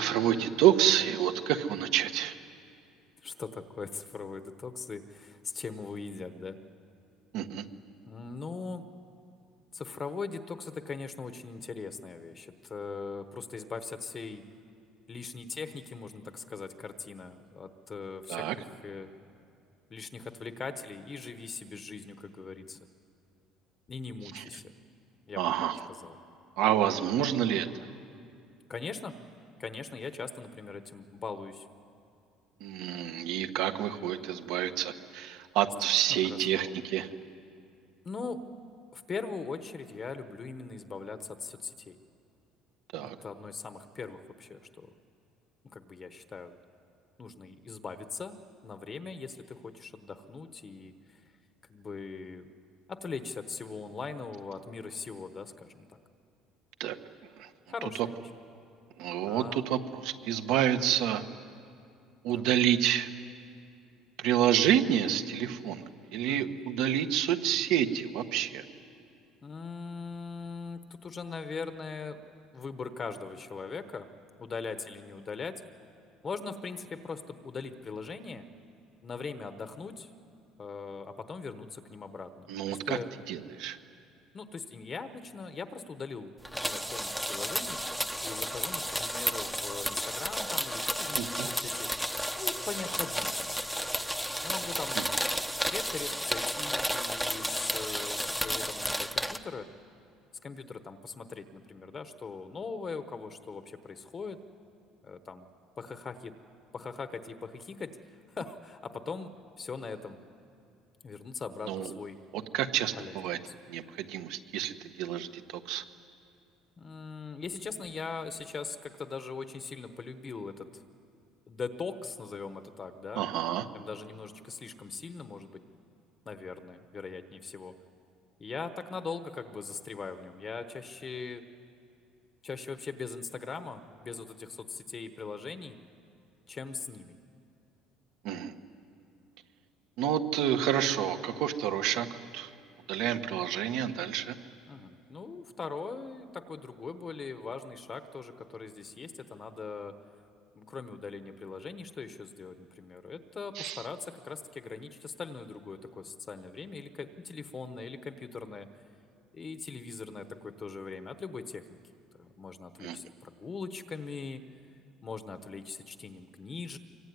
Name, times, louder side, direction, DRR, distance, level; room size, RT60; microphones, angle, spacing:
voice 1, 0.0-2.4 7.3-7.7 18.3-18.5 24.3-24.4 25.4-25.8 26.6-27.9 32.6-37.1 42.9-43.2 56.8-56.9 57.4-57.5 59.0-61.2 62.2-63.1 64.2-65.8 66.1-68.6 82.5-83.0 83.3-83.8 91.1-91.5 95.0-95.1 111.7-111.9 112.3-113.4 113.7-115.8 123.1-123.6 138.2-138.5 140.0-142.1 142.3-142.5 142.9-144.3 153.6-153.8 162.8-163.0, right 10 dB, 65° right, 8 dB, 1.4 m, -28 dB
voice 2, 3.2-6.6 8.0-8.8 9.7-14.4 15.1-19.1 19.9-22.8 23.9-24.7 25.3-25.5 26.0-26.2 28.7-29.1 29.6-31.7 36.1-36.7 38.0-38.4 38.9-42.0 43.0-44.9 45.6-46.5 47.2-48.4 48.6-51.2 51.7-52.5 52.9-55.8 57.7-58.1 59.3-59.7 62.3-62.5 66.3-66.5 69.4-72.2 72.5-74.1 74.4-75.6 76.2-78.4 79.0-80.1 80.6-83.1 84.3-86.3 86.6-87.8 88.2-91.9 92.4-93.6 94.4-95.1 95.7-99.7 100.4-104.4 105.0-105.5 105.8-106.3 106.7-109.3 109.6-110.2 111.0-112.2 112.9-113.5 116.8-120.8 121.5-123.2 123.7-125.6 126.2-127.7 128.4-131.4 132.4-135.8 136.5-137.2 144.7-149.9 150.6-158.7 159.3-161.8 162.2-164.4 165.0-166.8, left 4 dB, 20° left, 9 dB, 1.0 m, -40 dB
sound 1, 86.4-99.4, equal, ahead, 0.8 m, -32 dB
25.5 x 24.0 x 9.6 m, 2.5 s
cardioid pair, 170°, 0 cm